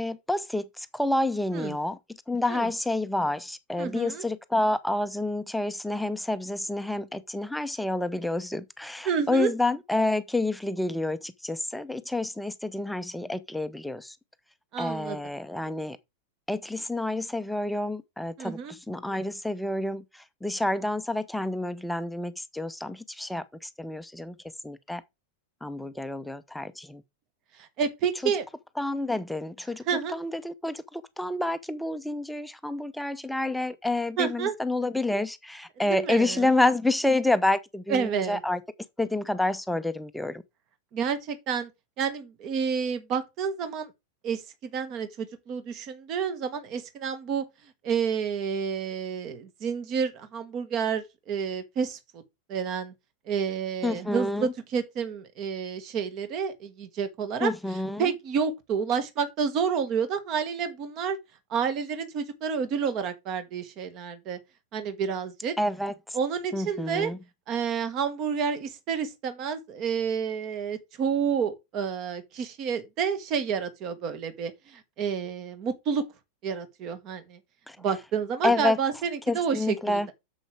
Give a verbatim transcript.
Eee, basit, kolay Hıı. yeniyor. İçinde her Hıı. şey var. Hı Eee, bir hı. ısırıkta ağzının içerisine hem sebzesini hem etini, her şeyi alabiliyorsun. Hı O hı. yüzden, eee, keyifli geliyor açıkçası ve içerisine istediğin her şeyi ekleyebiliyorsun. Eee, Anladım. yani etlisini ayrı seviyorum, eee, Hı hı. tavuklusunu ayrı seviyorum. Dışarıdansa ve kendimi ödüllendirmek istiyorsam, hiçbir şey yapmak istemiyorsa canım, kesinlikle hamburger oluyor tercihim. E, peki Çocukluktan dedin, Hı hı. çocukluktan dedin. Çocukluktan belki bu zincir hamburgercilerle, eee, Hı hı. büyümemizden olabilir. E, değil Eee, mi? erişilemez bir şeydi ya, belki de büyüyünce Evet. artık istediğim kadar söylerim diyorum. Gerçekten, yani, eee, baktığın zaman eskiden, hani, çocukluğu düşündüğün zaman eskiden bu, eee, zincir hamburger, eee, fast food denen, Hı eee, hızlı hı. tüketim, eee, şeyleri yiyecek Hı olarak hı. pek yoktu. Ulaşmak da zor oluyordu. Hâliyle bunlar ailelerin çocuklara ödül olarak verdiği şeylerdi, hani, birazcık. Evet. Onun Hı için de, hı. eee, hamburger ister istemez, eee, çoğu, eee, kişiye de şey yaratıyor, böyle bir, eee, mutluluk yaratıyor, hani, baktığın zaman. Galiba Evet, seninki de o kesinlikle. şekilde.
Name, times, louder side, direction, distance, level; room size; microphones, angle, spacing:
voice 1, 0.0-2.0 2.3-14.2 14.8-16.0 16.5-24.4 24.6-25.0 25.6-27.0 28.2-28.3 28.8-29.8 30.1-38.6 39.0-40.4 53.8-54.5 57.4-58.1 65.6-66.2 66.5-67.2 77.7-77.8 78.4-78.8 79.3-80.1, left 2 dB, 5° left, 0.7 m, -29 dB
voice 2, 3.8-4.2 9.0-9.5 14.7-15.2 18.4-18.7 27.6-28.4 29.9-30.1 34.2-34.5 35.8-36.5 37.9-38.4 40.9-41.7 42.0-43.9 44.2-47.4 47.8-52.2 52.5-52.9 53.3-61.2 61.5-64.4 64.7-65.5 66.1-67.1 67.5-76.1 76.4-77.4 77.8-80.1, right 6 dB, 40° right, 1.7 m, -29 dB
9.1 x 7.1 x 3.4 m
figure-of-eight pair, 90°, 0 cm